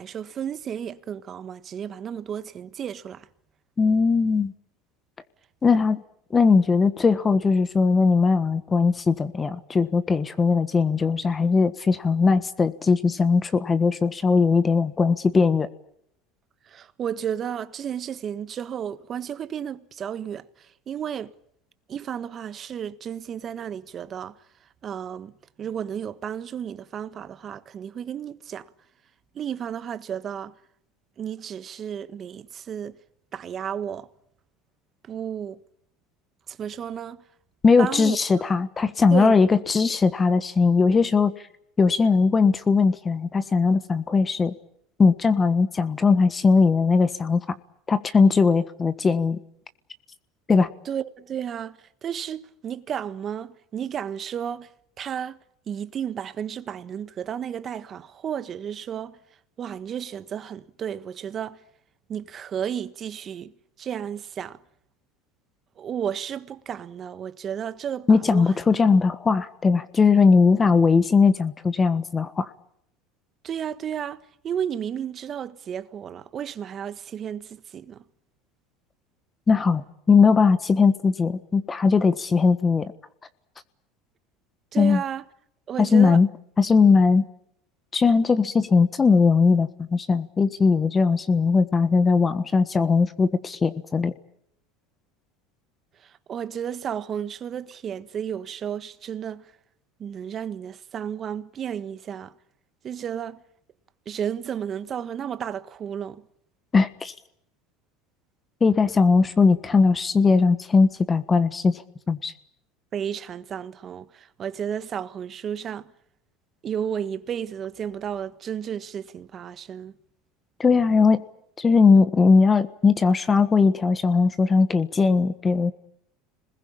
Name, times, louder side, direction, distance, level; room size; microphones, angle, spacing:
voice 1, 0.0-3.3 16.7-21.3 21.9-24.4 24.8-28.7 29.3-30.5 31.2-33.0 33.3-34.1 35.1-35.6 36.5-37.2 37.8-38.2 38.4-38.5 39.1-39.5 50.8-54.7 55.0-55.4 55.7-59.2 59.6-61.6 62.1-63.5 63.8-64.6 65.8-68.5 73.4-78.0 84.7-85.2 85.7-86.2 96.0-99.5 100.0-102.3 102.8-103.4 104.0-106.2 112.9-115.9 116.6-119.9, right 8 dB, 40° right, 1.5 m, -33 dB
voice 2, 3.8-4.5 5.6-6.0 6.3-15.7 37.6-41.3 41.8-44.5 45.0-47.4 47.9-49.4 50.5-50.7 68.1-72.5 79.5-82.9 84.8-85.0 85.8-86.3 86.6-87.2 87.9-94.1 106.7-107.1 108.6-111.8 112.1-112.3 120.6-121.2 121.6-125.7, left 4 dB, 25° left, 1.4 m, -19 dB
27.5 x 21.0 x 8.7 m
supercardioid pair, 95°, 0 cm